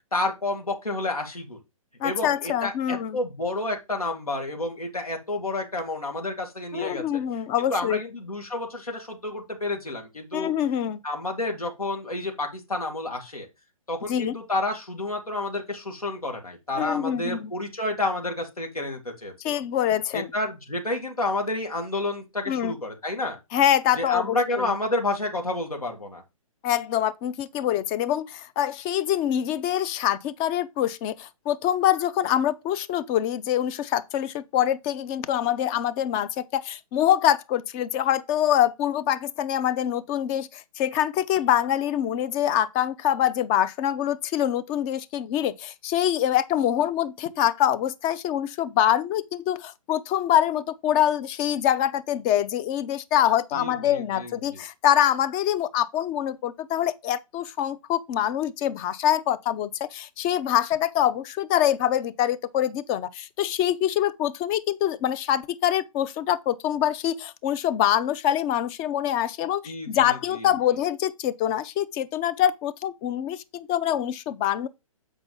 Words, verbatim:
তার কমপক্ষে হলে আশি গুণ। আচ্ছা, এবং আচ্ছা। এটা হুম। এত বড় একটা নাম্বার এবং এটা এত বড় একটা অ্যামাউন্ট আমাদের কাছ থেকে হুম, নিয়ে হুম, গেছে। হুম। কিন্তু আমরা অবশ্যই। কিন্তু দুইশ বছর সেটা সহ্য করতে পেরেছিলাম। কিন্তু হুম, হুম, হুম। আমাদের যখন এই যে পাকিস্তান আমল আসে, তখন জি। কিন্তু তারা শুধুমাত্র আমাদেরকে শোষণ করে নাই। তারা হুম, হুম, আমাদের হুম। পরিচয়টা আমাদের কাছ থেকে কেড়ে নিতে চেয়েছিল। ঠিক বলেছেন। যেটার যেটাই কিন্তু আমাদের এই আন্দোলনটাকে হুম। শুরু করে, তাই না? হ্যাঁ, তা যে তো আমরা কেন অবশ্যই। আমাদের ভাষায় কথা বলতে পারব না? একদম আপনি ঠিকই বলেছেন এবং আ সেই যে নিজেদের স্বাধিকারের প্রশ্নে প্রথম বার যখন আমরা প্রশ্ন তুলি যে উনিশশো সাতচল্লিশ এর পরের থেকে কিন্তু আমাদের আমাদের মাঝে একটা মোহ কাজ করছিল যে হয়তো আ পূর্ব পাকিস্তানে আমাদের নতুন দেশ, সেখান থেকে বাঙালির মনে যে আকাঙ্খা বা যে বাসনাগুলো ছিল নতুন দেশকে ঘিরে, সেই এ একটা মোহর মধ্যে থাকা অবস্থায় সেই উনিশশো বায়ান্ন ই কিন্তু প্রথম বারের মতো কোরাল সেই জায়গাটাতে দেয় যে এই দেশটা হয়তো জি, জি, আমাদের না। জি, যদি জি। তারা আমাদেরই ম আপন মনে করত তাহলে এত সংখ্যক মানুষ যে ভাষায় কথা বলছে, সেই ভাষাটাকে অবশ্যই তারা এভাবে বিতাড়িত করে দিত না। তো সেই হিসেবে প্রথম এই কিন্তু মানে স্বাধিকারের প্রশ্নটা প্রথম বার সেই উনিশশো বায়ান্ন সালেই মানুষের মনে আসে এবং জি, জি, জি, জি। জাতীয়তাবোধের যে চেতনা, সেই চেতনাটার প্রথম উন্মেষ কিন্তু আমরা উনিশশো বায়ান্ন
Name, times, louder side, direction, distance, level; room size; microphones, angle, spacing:
voice 1, 0.1-1.6 2.0-7.0 7.7-10.5 11.0-13.5 13.9-19.6 20.1-23.4 23.9-26.2 53.5-54.6 69.6-70.5, left 2 dB, 90° left, 2.6 m, -30 dB
voice 2, 2.0-3.2 6.7-8.0 10.3-11.0 14.1-14.4 16.8-17.5 19.4-20.3 22.5-22.7 23.5-24.7 26.6-74.7, left 11 dB, 25° left, 0.6 m, -25 dB
7.9 x 5.0 x 3.8 m
figure-of-eight pair, 125°, 18 cm